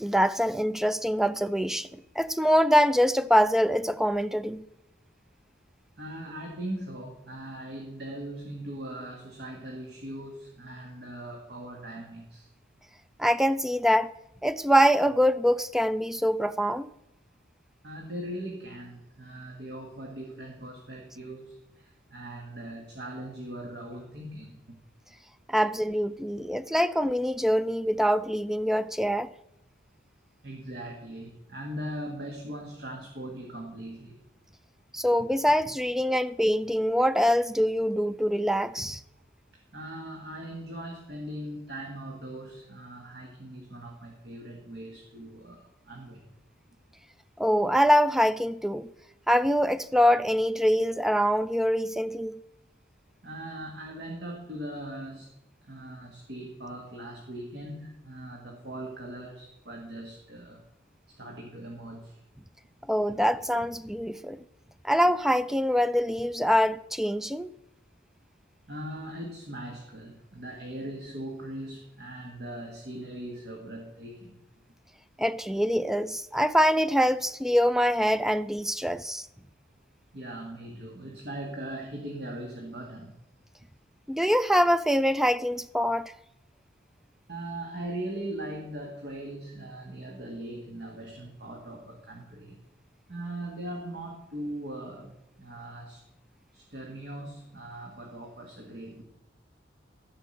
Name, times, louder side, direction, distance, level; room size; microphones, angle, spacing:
voice 1, 0.0-4.7 13.2-14.1 14.4-16.9 25.5-29.3 34.9-39.0 47.4-48.9 49.3-52.4 62.9-64.4 64.8-67.5 75.2-79.3 84.1-86.1, equal, ahead, 0.3 m, -24 dB
voice 2, 6.0-12.5 17.8-24.8 30.4-34.2 39.7-46.3 53.2-55.3 55.6-60.6 61.1-62.2 68.7-74.4 80.1-83.1 87.3-92.6 93.1-95.1 95.4-96.0 96.5-99.0, right 1 dB, 55° right, 1.8 m, -40 dB
14.5 x 5.2 x 7.7 m
head